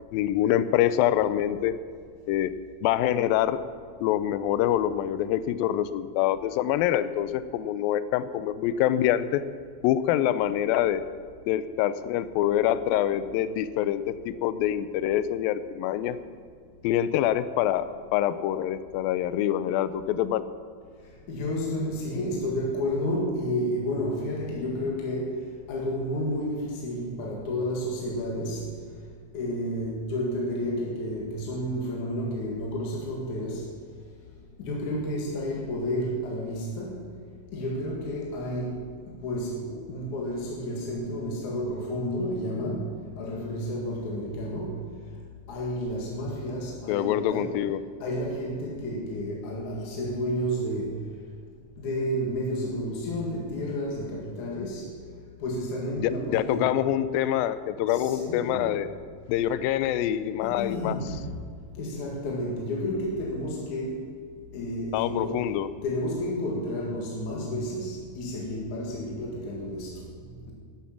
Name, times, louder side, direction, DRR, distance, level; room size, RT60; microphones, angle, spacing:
voice 1, 0.1-1.7 2.3-2.5 2.8-3.6 4.0-9.4 9.8-11.0 11.5-16.2 16.8-20.4 46.9-47.8 56.0-58.9 59.3-61.0 64.9-65.7, left 11 dB, 80° left, 14 dB, 2.3 m, -25 dB
voice 2, 21.3-28.7 29.3-33.7 34.6-37.0 37.5-44.8 45.5-47.6 48.0-51.0 51.8-54.9 55.4-56.7 57.9-58.7 60.4-61.3 61.8-64.1 64.5-65.5 65.8-70.0, equal, 60° left, -2 dB, 3.0 m, -31 dB
12.0 x 11.5 x 7.2 m, 2.1 s
omnidirectional pair, 4.3 m